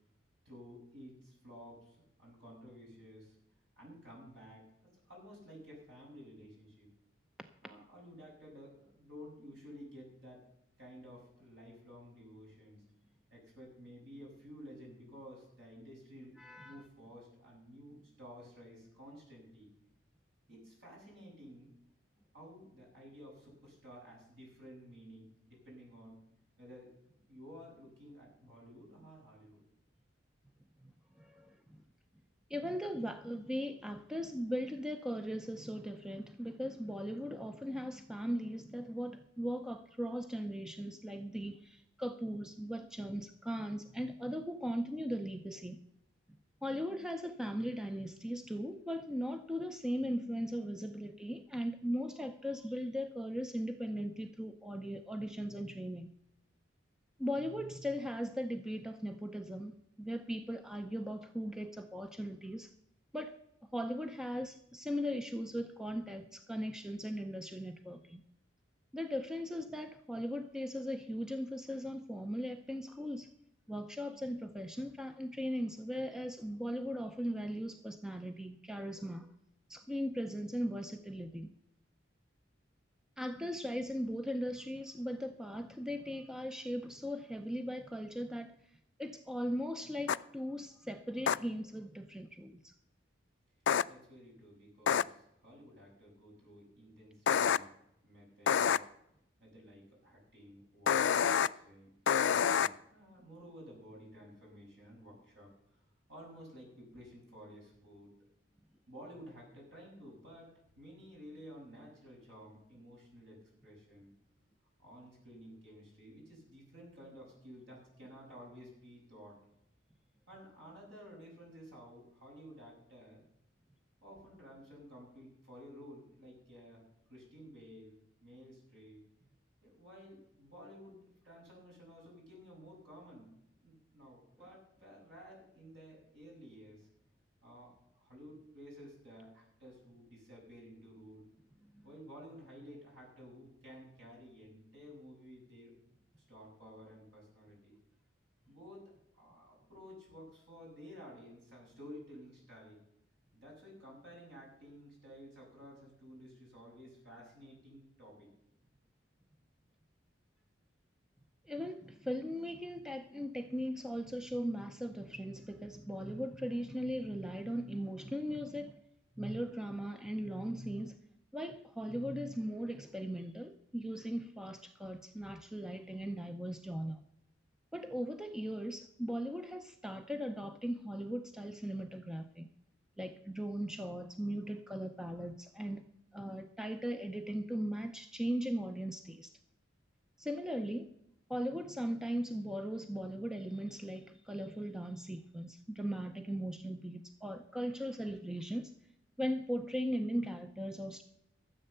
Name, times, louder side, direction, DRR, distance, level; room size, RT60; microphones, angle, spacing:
voice 1, 0.4-3.4 3.8-4.6 5.1-6.9 7.6-10.4 10.8-12.8 13.3-19.7 20.5-21.7 22.3-26.2 26.6-26.9 27.3-29.6 93.9-97.7 98.0-98.8 99.4-101.9 102.2-105.5 106.1-108.1 108.9-110.5 110.8-113.4 113.6-114.1 114.8-119.4 120.3-123.2 124.0-126.8 127.1-129.0 129.6-133.3 133.6-136.9 137.4-141.3 141.8-145.7 146.3-147.8 148.5-148.8 149.1-152.8 153.3-158.3, equal, 65° right, -2 dB, 6.7 m, -53 dB
voice 2, 16.4-16.8 30.8-30.9 31.2-31.8 32.5-45.8 46.6-56.1 57.2-62.7 63.1-63.4 63.7-68.2 68.9-73.3 73.7-79.3 79.7-81.5 83.2-88.5 89.0-92.7 161.5-168.8 169.2-170.9 171.3-177.0 177.7-182.5 183.0-185.9 186.1-189.3 190.2-190.9 191.3-198.7 199.2-201.0, equal, 5° right, 7 dB, 0.5 m, -38 dB
sound 1, 90.1-90.2 91.3-91.4 93.7-93.8 94.9-95.0 97.3-97.6 98.5-98.8 100.9-101.5 102.1-102.7, left 8 dB, 65° left, 0.4 m, -27 dB
13.5 x 7.8 x 6.8 m, 0.77 s
head